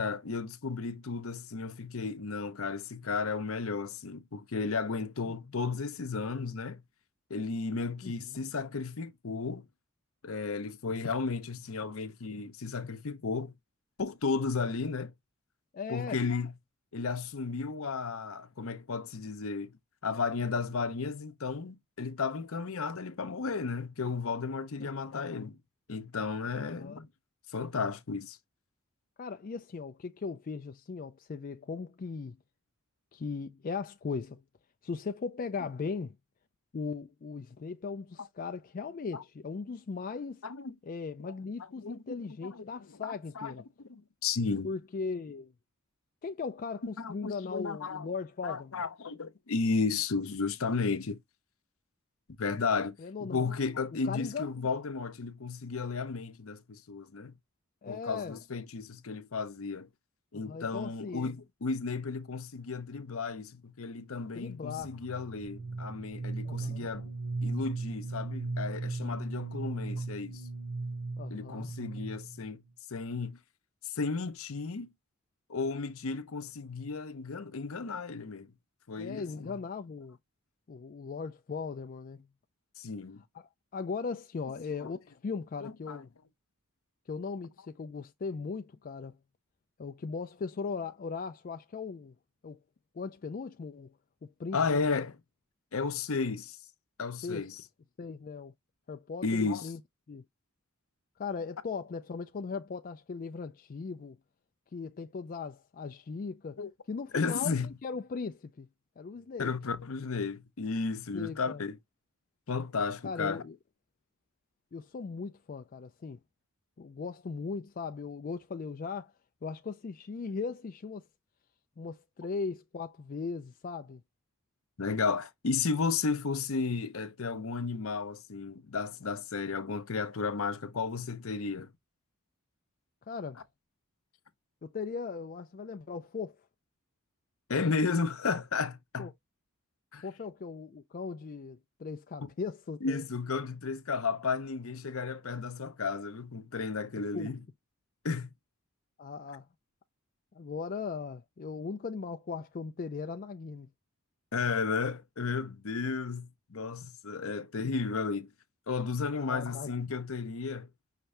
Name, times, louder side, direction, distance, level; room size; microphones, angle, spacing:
voice 1, 0.0-6.8 7.3-9.7 10.2-13.5 14.0-15.1 15.9-16.5 16.9-19.7 20.0-25.6 25.9-27.0 27.5-28.4 38.2-38.3 39.1-39.2 40.4-40.7 41.8-42.2 42.4-42.7 43.0-43.5 43.9-44.7 47.0-48.1 48.4-51.2 52.4-57.3 57.9-59.9 60.3-67.1 67.4-70.4 71.3-72.6 72.9-73.4 73.8-74.9 75.5-78.5 78.9-79.6 82.8-83.2 85.6-86.0 94.5-95.2 95.7-96.6 97.0-97.6 99.2-99.7 106.6-106.7 107.1-107.7 109.4-111.8 112.5-113.4 124.8-131.7 137.5-139.1 139.9-140.0 142.2-142.3 142.8-147.4 148.0-148.3 154.3-158.3 158.7-160.7, left 4 dB, 70° left, 0.7 m, -33 dB
voice 2, 8.0-8.4 15.7-16.2 24.8-25.2 26.6-27.1 29.2-32.4 33.1-34.4 34.8-36.2 36.7-40.4 40.8-43.6 44.6-45.5 46.2-48.8 53.0-53.5 54.0-54.5 57.8-58.4 60.3-61.3 64.4-65.0 66.4-66.9 69.6-69.8 71.2-71.7 78.9-80.2 80.7-82.3 83.3-86.1 87.1-89.1 89.8-92.1 92.4-92.6 93.0-93.9 94.2-95.0 97.2-97.5 98.0-98.5 98.9-99.8 100.1-100.2 101.2-104.2 104.7-106.6 106.9-108.7 109.0-109.5 111.1-111.6 113.0-113.6 114.7-116.2 116.8-119.1 119.4-121.0 121.8-124.0 133.1-133.4 134.6-136.4 139.0-139.1 140.0-143.0 147.1-147.3 149.0-149.5 150.3-153.7 159.1-159.7, left 5 dB, 40° left, 0.4 m, -38 dB
sound 1, 64.8-72.5, right 3 dB, 80° right, 3.2 m, -37 dB
5.7 x 2.6 x 3.2 m
head